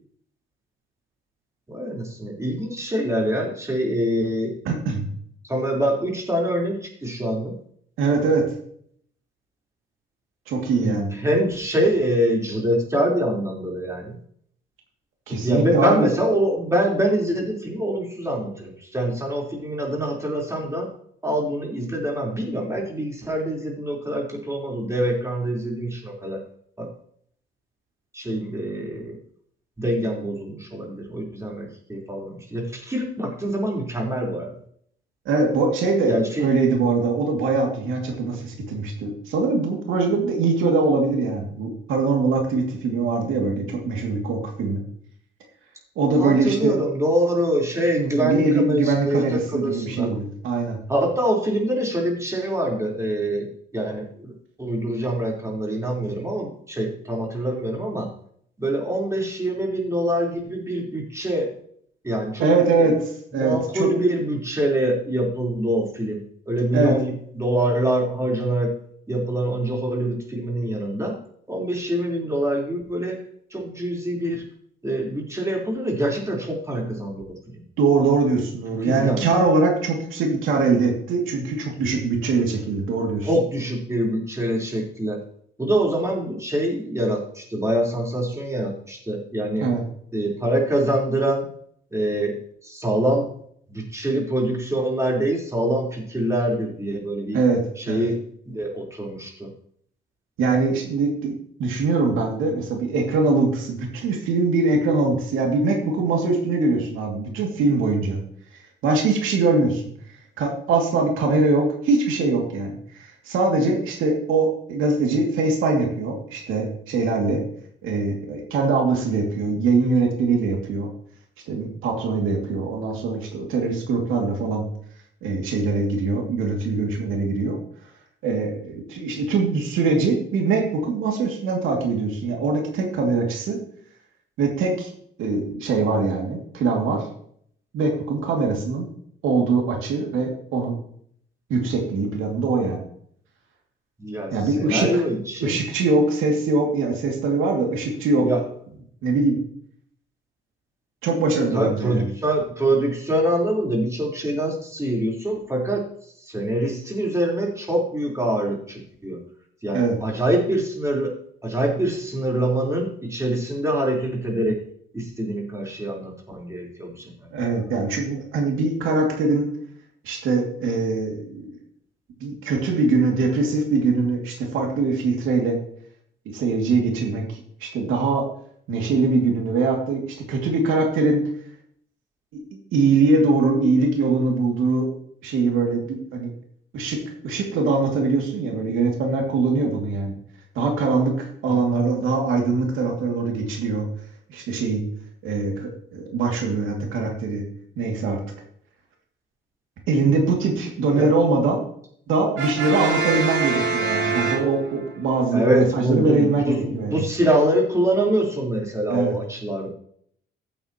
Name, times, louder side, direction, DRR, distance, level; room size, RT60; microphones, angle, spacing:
voice 1, 1.7-4.6 5.4-7.6 10.8-14.2 15.3-20.9 21.2-26.4 26.8-26.9 28.1-29.2 29.8-34.5 36.1-36.5 46.2-50.1 50.9-54.3 54.6-58.1 58.6-61.5 62.0-62.9 63.4-68.8 69.1-71.2 71.5-73.2 73.5-74.4 74.8-77.6 78.8-79.4 83.2-85.2 85.6-89.7 90.1-91.5 91.9-93.3 93.7-97.4 97.8-99.5 144.0-145.6 148.2-148.4 151.5-155.9 156.2-159.2 159.6-161.2 161.4-164.6 164.9-167.1 191.5-191.6 201.0-201.1 205.3-209.7, right 1 dB, 15° right, -1 dB, 4.1 m, -25 dB
voice 2, 4.7-5.1 8.0-8.4 10.5-11.1 15.3-16.1 35.3-36.1 36.4-44.8 46.0-46.8 48.0-50.8 62.4-63.0 63.3-63.9 66.7-66.9 77.8-83.3 89.6-89.8 97.3-97.6 97.9-98.1 100.4-101.3 101.6-108.2 108.8-109.8 110.4-117.4 117.8-120.9 121.5-124.6 125.2-127.6 128.2-133.6 134.4-134.9 135.2-137.0 137.7-138.9 139.2-140.7 141.5-142.8 144.3-145.0 145.4-148.3 149.0-149.4 151.0-152.1 159.7-160.0 167.3-169.5 170.0-171.6 172.2-175.6 176.3-177.2 177.6-178.2 178.7-181.2 182.3-182.4 182.7-184.9 185.2-186.3 186.7-190.2 190.5-193.8 194.3-194.8 195.2-197.4 197.8-198.2 199.9-201.6 202.1-207.0 208.9-209.2, right 3 dB, 90° right, 1 dB, 2.6 m, -22 dB
Brass instrument, 202.4-205.0, right 5 dB, 75° right, 2.1 m, -25 dB
15.0 x 8.9 x 3.0 m, 0.63 s
cardioid pair, 90°, 20 cm